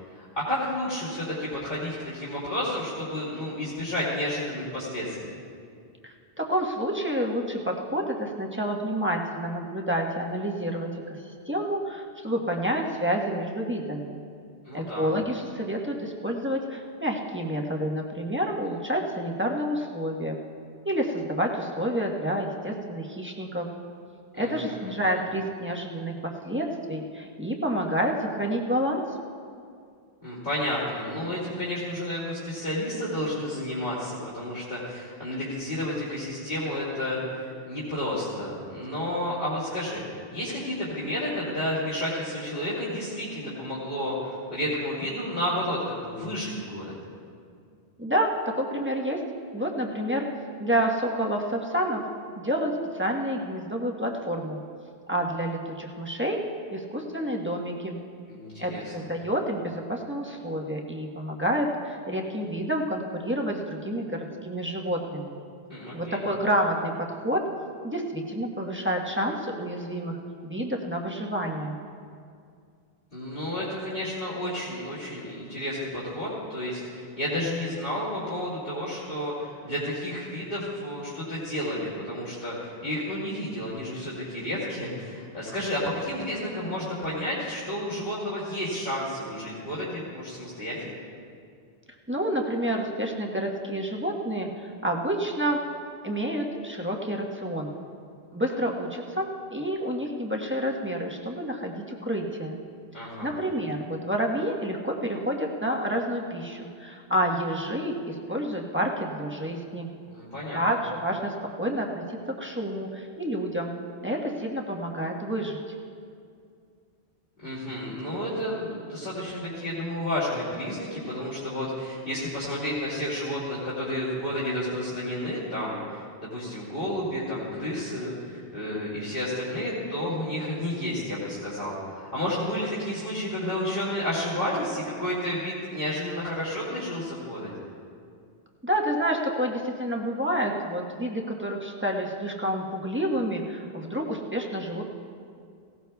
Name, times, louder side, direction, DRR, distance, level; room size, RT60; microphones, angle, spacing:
voice 1, 0.1-5.3 14.6-15.1 24.3-24.9 30.2-40.0 40.3-47.0 58.3-58.9 65.7-66.2 73.1-91.0 102.9-103.3 110.1-110.6 117.4-137.6, left 1 dB, 55° left, -9 dB, 2.9 m, -31 dB
voice 2, 6.0-11.2 11.5-14.2 14.7-20.4 20.8-23.7 24.4-29.0 48.0-49.2 49.5-50.2 50.6-52.0 52.4-54.6 55.1-56.4 56.7-58.0 58.6-65.4 65.9-67.4 67.8-70.2 70.4-71.8 92.1-95.6 96.0-97.7 98.3-102.6 103.0-109.9 110.5-113.7 114.0-115.6 138.6-144.8, equal, 10° right, -1 dB, 1.1 m, -29 dB
18.5 x 17.5 x 2.3 m, 2.3 s
omnidirectional pair, 1.0 m